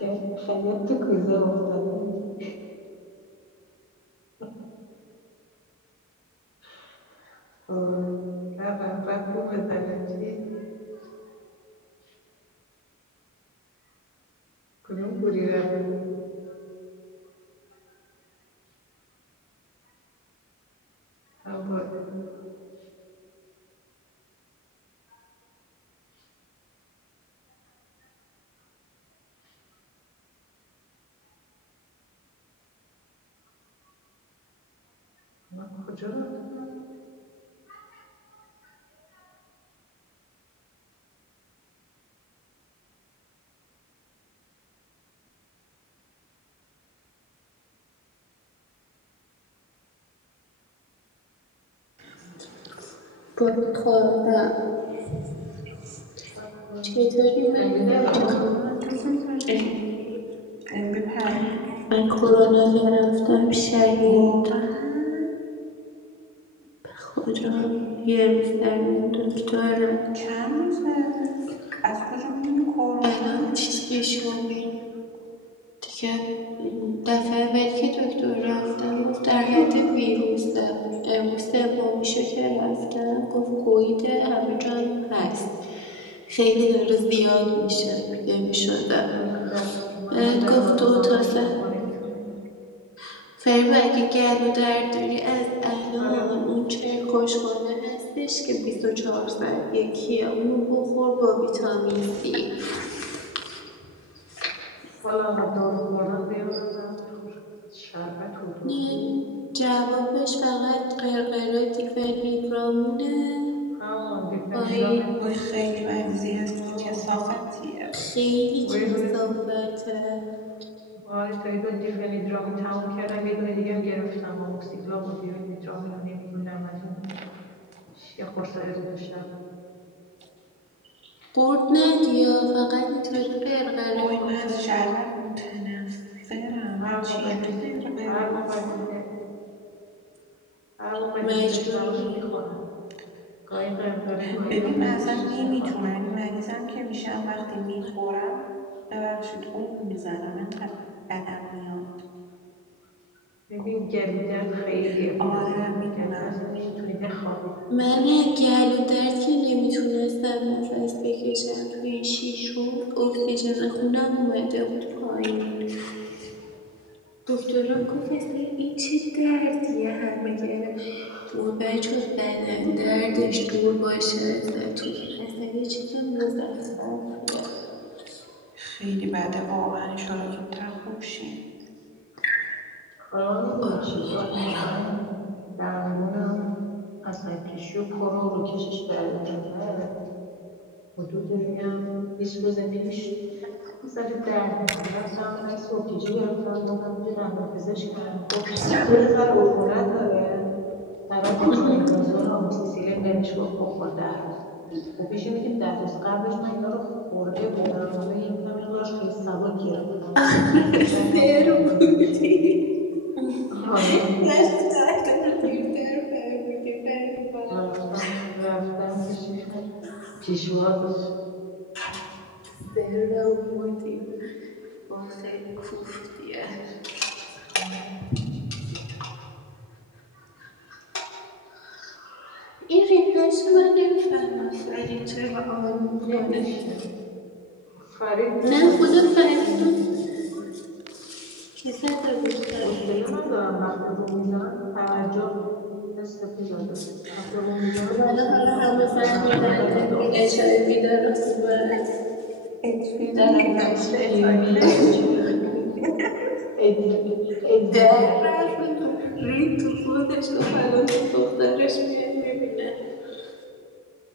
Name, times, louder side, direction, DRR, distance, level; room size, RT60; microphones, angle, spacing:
voice 1, 0.0-2.1 2.4-2.5 6.6-6.9 7.3-7.4 7.7-8.2 8.6-10.5 14.8-16.2 21.4-22.1 35.5-36.7 37.7-37.8 56.4-57.0 57.5-58.2 78.4-79.7 89.1-91.8 96.0-96.3 105.0-107.3 107.7-109.1 113.8-115.2 116.5-117.1 118.6-119.3 121.0-127.0 128.0-129.2 136.8-137.5 138.1-139.1 140.8-142.6 143.5-145.1 145.4-145.9 153.5-155.7 156.0-157.5 170.9-171.3 172.5-173.1 176.6-176.8 183.1-185.2 185.6-186.5 187.0-189.9 191.0-191.9 192.2-193.1 194.0-198.5 198.9-200.4 201.1-204.3 205.0-206.8 207.1-210.2 210.5-212.3 213.5-214.3 215.4-215.5 217.5-219.6 220.2-221.1 221.9-222.0 222.7-222.8 225.0-225.1 227.5-227.8 232.0-232.4 233.5-233.7 234.8-235.0 235.3-235.4 235.8-236.9 237.8-238.9 239.3-240.4 242.6-246.8 247.2-250.0 253.6-253.7 254.1-255.6 256.6-257.1 257.4-257.9, equal, 50° left, 0 dB, 5.2 m, -27 dB
voice 2, 52.0-52.8 55.7-56.0 58.1-59.7 60.7-61.9 64.0-65.4 67.4-68.1 70.1-71.4 71.8-73.9 79.4-79.5 91.6-92.4 101.9-102.3 106.5-106.6 114.7-114.8 115.2-117.9 127.1-127.2 133.1-133.2 133.9-138.9 144.2-148.4 148.9-150.7 151.1-151.8 154.8-156.3 161.3-161.4 165.2-165.4 173.4-173.5 174.8-175.2 177.3-177.7 178.6-181.3 193.6-193.7 195.1-195.3 198.6-199.0 199.3-199.4 201.4-201.7 204.7-204.9 207.4-208.1 209.7-209.8 210.6-210.7 213.2-213.9 228.7-228.8 242.3-242.8 247.0-247.9 249.0-249.6 252.6-254.8 255.8-256.4 259.7-259.8, right 1 dB, 30° right, 2 dB, 3.8 m, -28 dB
voice 3, 53.4-54.5 54.9-55.2 56.2-56.3 56.9-58.3 59.5-60.2 61.9-64.3 66.8-67.7 68.0-70.0 71.7-71.8 73.0-74.8 75.8-76.2 76.6-80.7 81.0-89.0 89.4-89.6 90.1-91.5 93.0-103.6 104.4-104.5 108.6-109.1 109.5-113.5 114.5-115.0 117.9-120.2 131.3-134.7 141.2-142.2 144.3-144.5 147.4-147.5 147.8-147.9 157.7-164.7 165.0-166.3 167.3-171.1 171.3-177.4 178.1-178.2 182.2-182.4 183.6-184.7 201.2-202.0 210.2-212.6 213.8-217.6 217.9-218.2 220.0-220.1 221.7-222.1 222.7-224.3 224.9-226.6 226.8-227.1 227.5-227.7 228.1-228.2 228.5-229.1 230.7-231.1 231.6-231.9 232.3-236.4 238.4-239.8 240.1-240.5 240.9-242.7 246.8-246.9 247.9-251.8 253.2-254.3 254.6-255.3 257.7-262.8 263.2-263.3, left 1 dB, 65° left, 1 dB, 3.8 m, -23 dB
29.5 x 18.5 x 6.5 m, 2.6 s
head